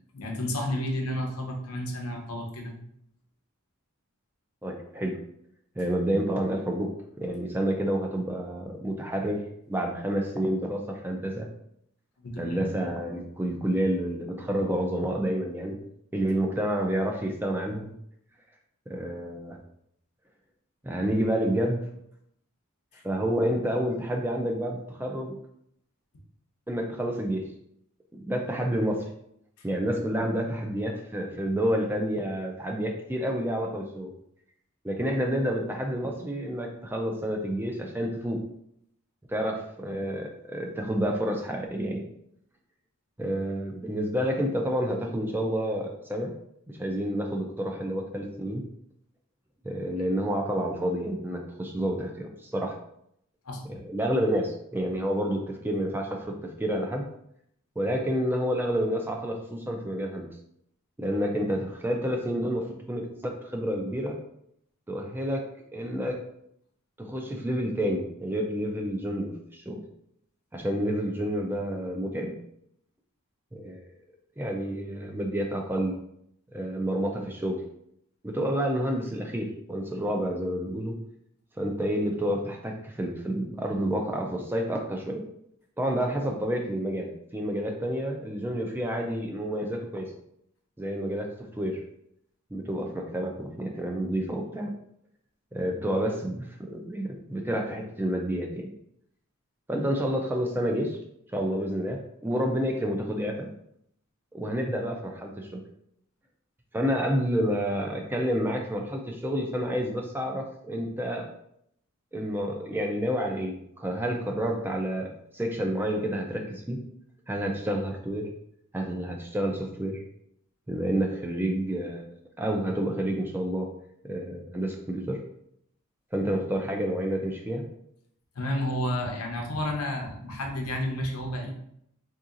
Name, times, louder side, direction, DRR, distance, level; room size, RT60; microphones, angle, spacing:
voice 1, 0.1-2.8 12.2-12.6 53.5-53.6 128.3-131.5, left 1 dB, 85° left, 2 dB, 0.7 m, -31 dB
voice 2, 4.6-5.1 5.8-9.4 9.7-11.5 12.4-15.8 16.1-17.9 18.9-19.6 20.8-21.8 23.0-25.3 26.7-27.5 28.1-29.0 29.6-34.1 34.8-38.4 39.3-42.0 43.2-46.3 46.8-48.6 49.6-52.8 53.8-57.0 57.8-60.3 61.0-64.2 64.9-66.2 67.0-69.8 70.5-72.3 73.5-73.9 74.4-75.9 76.5-77.6 78.2-80.9 81.6-85.2 85.8-90.1 90.8-91.8 92.5-94.7 95.5-98.7 99.7-101.0 101.3-103.5 104.3-105.6 106.7-111.3 112.1-116.8 117.3-118.3 118.7-120.0 120.7-122.0 122.4-123.7 124.1-125.2 126.1-127.6, equal, 10° right, 1 dB, 0.3 m, -29 dB
3.7 x 2.8 x 2.5 m, 0.73 s
head